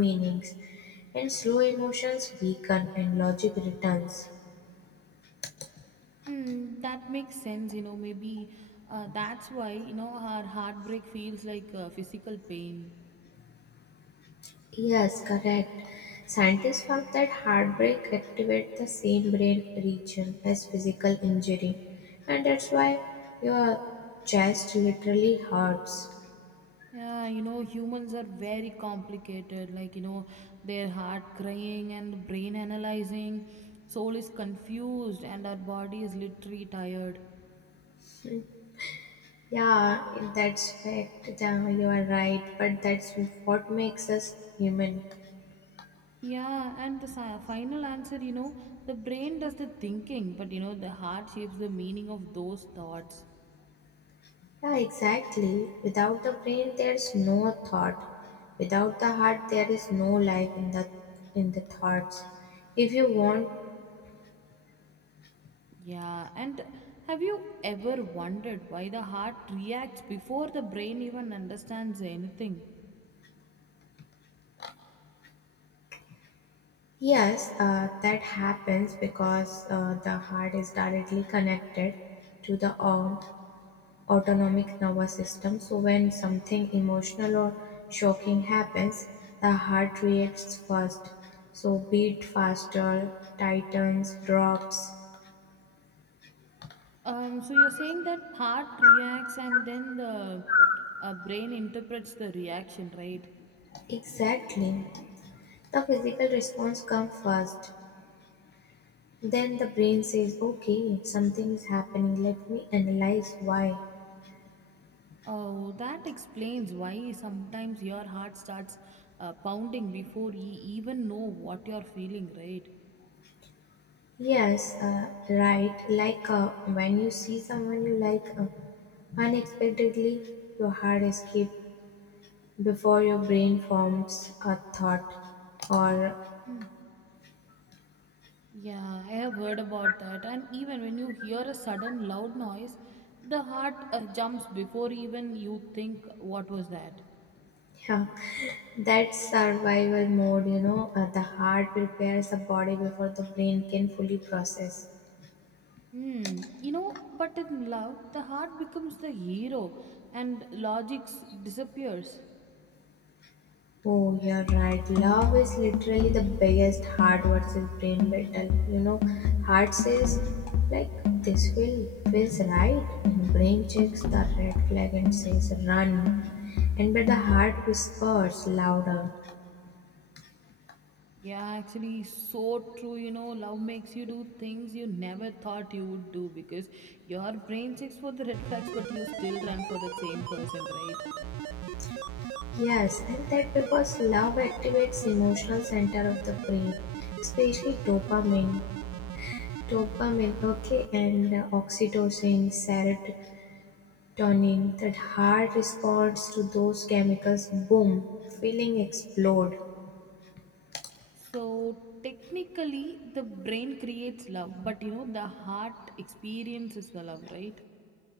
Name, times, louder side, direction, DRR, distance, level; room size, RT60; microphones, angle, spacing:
voice 1, 0.0-4.3 14.4-21.8 22.0-23.0 23.4-23.8 24.3-26.1 38.1-38.5 38.8-39.1 39.5-44.3 44.6-45.0 45.8-45.9 54.6-58.0 58.6-60.9 61.3-62.2 62.8-63.5 74.6-74.7 77.0-82.0 82.4-83.3 84.1-87.6 87.9-88.9 89.4-91.0 91.5-93.1 93.4-94.9 97.5-97.7 98.8-99.0 99.5-99.6 100.5-100.8 103.7-105.1 105.7-107.5 109.2-113.8 124.2-128.5 129.1-130.2 130.6-131.5 132.6-135.2 135.6-136.2 139.8-139.9 147.8-154.8 163.8-170.2 170.7-170.9 171.2-176.1 176.4-179.3 191.9-192.0 192.5-198.6 199.1-203.4 204.2-208.0 208.4-209.6, left 7 dB, 25° left, 9 dB, 0.9 m, -27 dB
voice 2, 6.3-12.9 26.9-37.2 46.2-53.2 65.8-72.6 97.0-100.4 101.0-103.2 115.2-122.6 136.5-136.7 138.5-146.9 155.9-162.2 181.2-191.0 211.3-211.8 212.0-215.7 216.2-217.5, right 4 dB, 15° right, 9 dB, 1.6 m, -36 dB
sound 1, 164.5-167.7 168.0-171.8 172.1-175.8 176.1-177.5, left 9 dB, 55° left, 1.8 m, -27 dB
sound 2, 188.3-200.9 201.2-201.3, right 14 dB, 45° right, 0.8 m, -37 dB
29.5 x 28.5 x 7.2 m, 2.6 s
hypercardioid pair, 80°, 41 cm